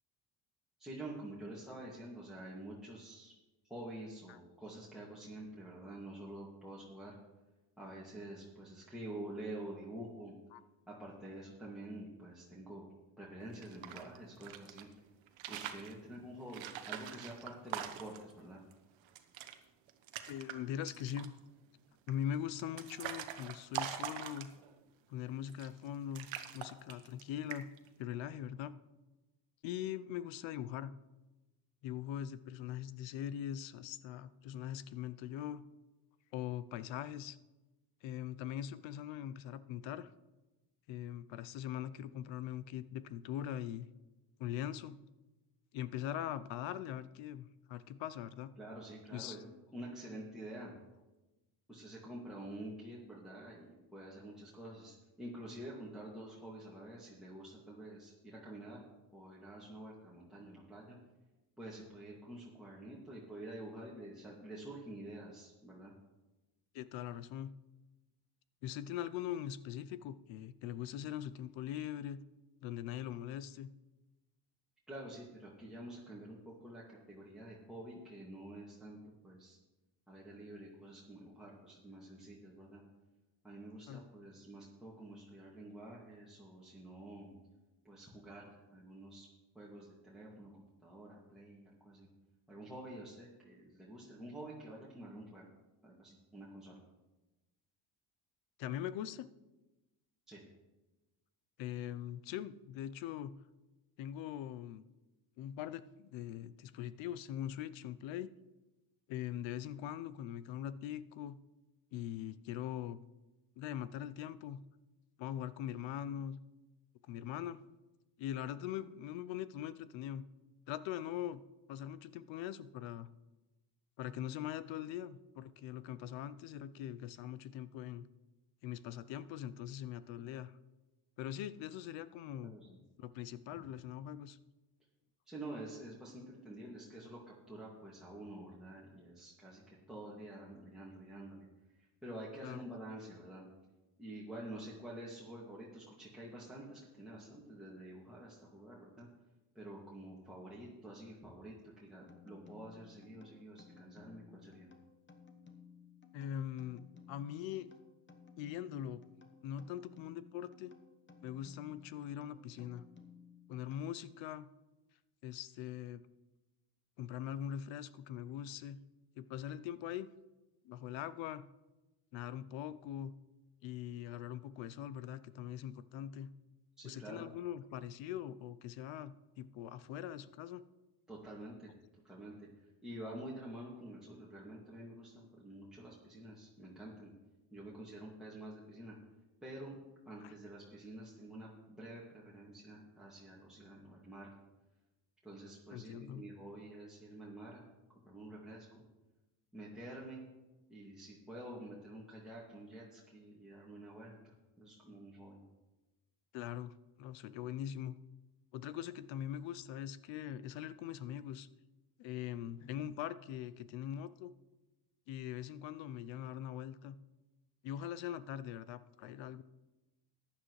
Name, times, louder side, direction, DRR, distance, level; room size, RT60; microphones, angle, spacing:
voice 1, 0.8-3.3 3.7-7.2 7.8-10.3 10.9-14.9 15.5-18.6 48.6-50.8 51.7-58.9 59.1-61.0 61.6-65.9 74.9-79.0 79.2-79.6 80.1-82.8 83.4-87.3 87.8-89.3 89.5-90.5 90.8-92.1 92.5-95.4 95.8-96.8 100.3-100.4 132.4-132.8 135.3-137.2 137.5-141.5 141.8-143.5 144.0-149.1 149.5-154.7 176.8-177.3 181.1-181.7 182.0-182.5 182.8-187.1 187.5-188.9 189.4-189.8 190.1-194.3 195.2-197.6 198.1-198.8 199.5-200.3 200.7-205.4, right 1 dB, ahead, -7 dB, 2.1 m, -48 dB
sound 1, 13.5-14.8 15.3-15.9 16.5-18.3 18.7-18.8 19.0-19.6 19.9-20.6 20.9-21.4 22.1-24.8 25.5-25.9 26.1-27.2 27.5-27.9, right 10 dB, 80° right, 1.1 m, -43 dB
voice 2, 20.3-21.3 22.1-24.5 25.1-26.3 26.5-27.7 28.0-28.7 29.6-31.0 31.8-35.6 36.3-37.4 38.0-40.1 40.9-43.9 44.4-45.0 45.7-48.5 49.1-49.4 66.7-67.5 68.6-72.2 72.6-73.7 83.9-84.0 98.6-99.3 101.6-103.4 104.0-104.8 105.4-108.3 109.1-111.4 111.9-113.0 113.6-114.6 115.2-116.4 117.1-117.6 118.2-120.3 120.7-121.4 121.7-123.1 124.0-128.1 128.6-130.5 131.2-132.5 133.0-134.4 142.4-142.6 156.1-156.8 157.1-157.7 158.4-159.0 159.4-160.7 161.2-162.8 163.5-164.5 165.2-166.0 167.0-168.8 169.2-170.1 170.6-171.5 172.1-173.1 173.6-176.3 176.8-180.6 190.2-190.3 195.7-196.2 206.3-208.0 208.5-211.5 212.0-214.3 215.1-217.0 217.6-219.4, left 11 dB, 80° left, 15 dB, 0.7 m, -42 dB
sound 2, 152.1-164.3, left 6 dB, 25° left, 1.2 m, -59 dB
14.5 x 10.5 x 3.2 m, 1.1 s
cardioid pair, 105°, 45 cm